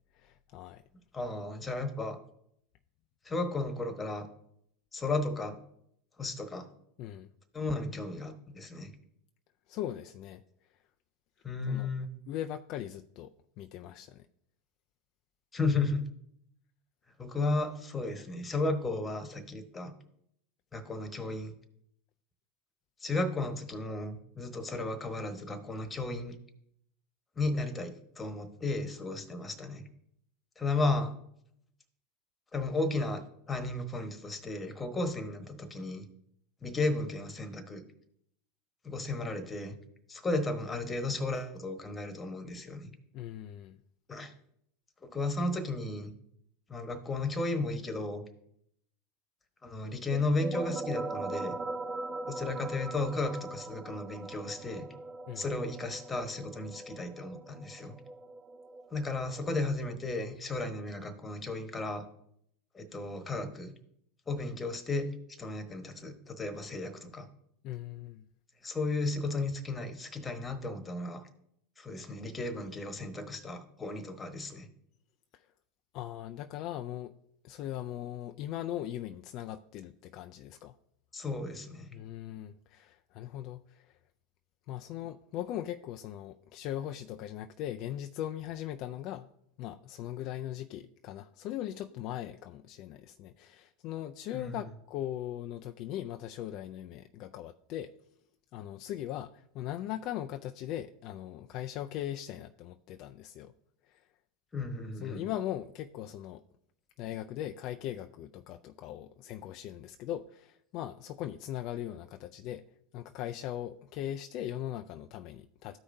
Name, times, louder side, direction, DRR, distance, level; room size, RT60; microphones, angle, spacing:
voice 1, 0.1-0.8 7.0-7.3 9.7-10.4 11.7-11.9 12.3-14.3 43.1-43.8 55.3-55.4 67.6-68.2 75.3-75.4 75.9-77.1 77.4-80.8 81.9-83.9 84.7-89.3 89.6-97.9 98.5-103.5 103.9-104.0 105.0-106.4 107.0-112.6 112.9-115.8, left 12 dB, 55° left, 7 dB, 0.3 m, -39 dB
voice 2, 1.1-2.2 3.2-4.3 4.9-5.6 6.2-6.7 7.5-8.9 11.4-12.1 15.5-16.1 17.2-19.9 20.7-21.5 23.0-26.4 27.4-29.8 30.6-31.1 32.5-36.1 36.6-37.8 38.8-39.8 40.1-42.9 44.1-44.3 45.0-46.1 46.7-48.2 49.6-51.6 52.3-54.9 55.3-58.0 58.9-62.0 62.7-63.7 64.3-67.3 68.6-71.2 71.8-74.7 81.1-81.9 94.3-94.6 104.5-105.2, left 2 dB, 20° left, 8 dB, 1.2 m, -34 dB
sound 1, 50.1-59.5, right 2 dB, 25° right, 0.4 m, -40 dB
13.5 x 5.0 x 2.7 m, 0.73 s
hypercardioid pair, 90°, 0 cm